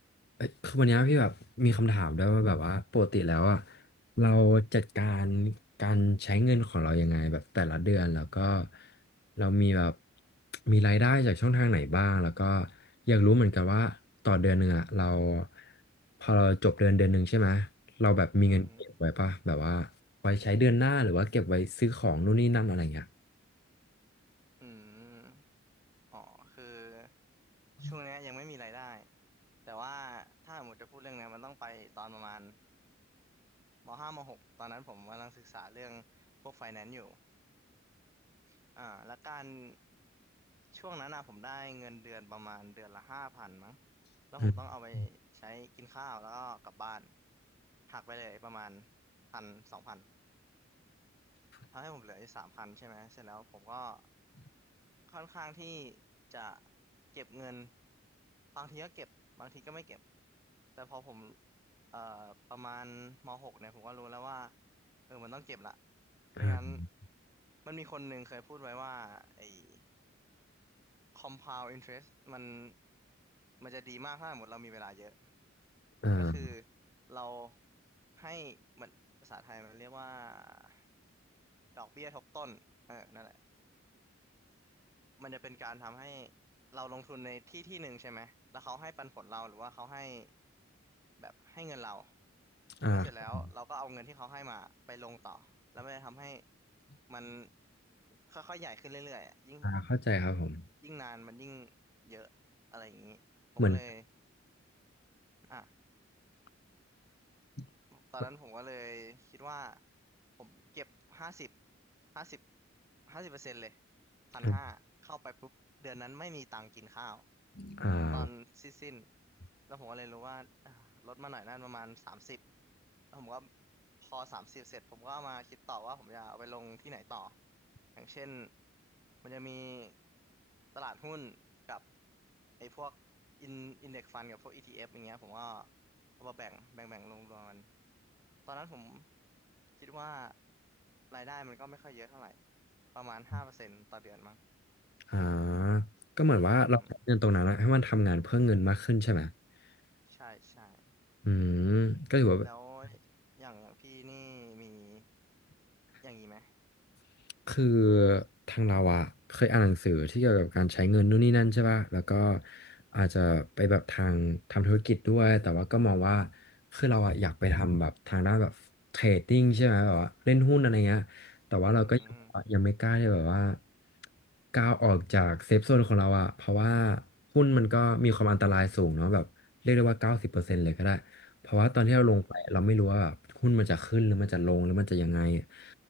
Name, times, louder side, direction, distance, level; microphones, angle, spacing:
voice 1, 0.4-3.8 4.2-8.7 9.4-10.0 10.7-12.7 13.1-14.0 14.2-15.5 16.2-17.7 18.0-19.9 20.2-23.1 27.8-28.0 44.4-44.5 44.9-45.0 66.4-66.9 76.0-76.5 92.8-93.1 99.6-100.6 103.6-103.8 107.6-107.7 114.4-114.6 117.6-118.3 145.1-145.9 146.2-149.3 151.2-152.5 157.5-166.3 166.7-168.5 168.9-172.0 172.3-173.6 174.5-177.0 177.3-179.3 179.6-183.2 183.4-185.7, left 1 dB, 55° left, 3.6 m, -26 dB
voice 2, 18.5-18.8 24.6-25.4 26.1-27.1 27.8-29.1 29.7-32.6 33.8-37.2 38.5-39.8 40.7-43.8 44.3-47.1 47.9-48.9 49.3-50.1 51.7-54.0 55.1-56.0 56.3-56.6 57.1-57.7 58.5-59.1 59.4-60.0 60.8-61.4 61.9-64.5 65.1-65.8 66.4-66.8 67.7-69.8 71.1-72.7 73.6-75.1 76.1-76.6 77.1-77.6 78.2-78.9 79.2-80.9 81.7-82.6 82.9-83.3 85.2-86.3 86.7-90.3 91.2-92.1 92.9-96.4 97.1-97.5 98.3-99.7 100.8-101.7 102.0-102.3 102.7-103.2 103.6-104.0 105.5-105.7 107.9-109.8 110.4-111.5 112.1-112.4 113.1-113.8 114.3-115.5 115.8-117.2 118.1-119.0 119.7-122.4 123.1-123.5 124.0-127.3 128.0-128.5 129.2-129.9 130.7-131.4 131.7-131.8 132.6-133.0 133.4-135.7 136.2-137.7 138.5-139.1 139.8-140.3 141.1-142.4 142.9-144.4 146.6-146.9 150.1-150.8 152.4-153.0 153.4-155.0 156.0-156.5 171.8-172.3 182.1-182.2, right 2 dB, 15° right, 7.6 m, -48 dB
head